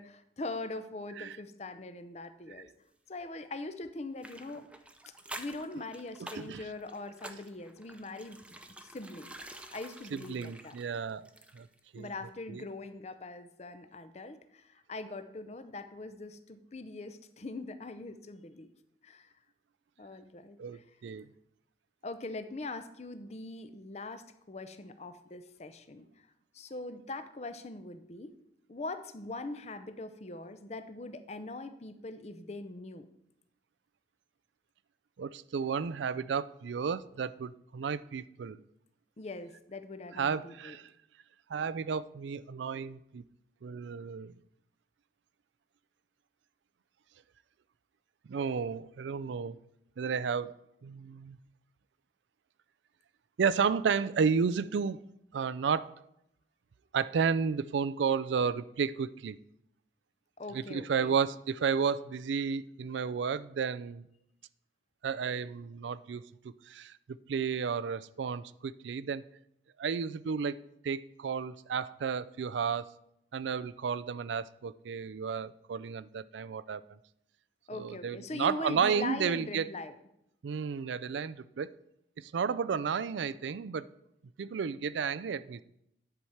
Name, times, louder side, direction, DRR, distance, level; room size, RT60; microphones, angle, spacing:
voice 1, 0.0-2.7 3.1-4.7 5.3-8.4 8.9-9.3 9.7-10.7 12.0-18.7 19.0-19.3 20.0-20.8 22.0-26.3 26.5-28.3 28.7-33.1 39.2-40.8 60.4-61.1 77.7-80.0, left 2 dB, 35° left, 10 dB, 0.6 m, -42 dB
sound 1, 4.2-11.8 12.1-12.2, right 1 dB, 5° right, 0.4 m, -49 dB
voice 2, 10.1-11.7 11.9-12.1 12.5-12.6 20.6-21.3 35.2-38.6 40.2-40.9 41.5-43.2 43.6-44.3 48.3-49.6 50.0-50.5 50.8-51.4 53.4-55.0 55.3-55.9 56.9-59.4 60.5-64.0 65.0-66.9 67.3-69.2 69.8-70.6 70.8-72.9 73.3-77.0 77.7-79.7 80.4-81.7 82.2-83.9 84.4-85.6, right 6 dB, 80° right, 17 dB, 0.4 m, -32 dB
10.0 x 4.7 x 5.7 m, 0.78 s
head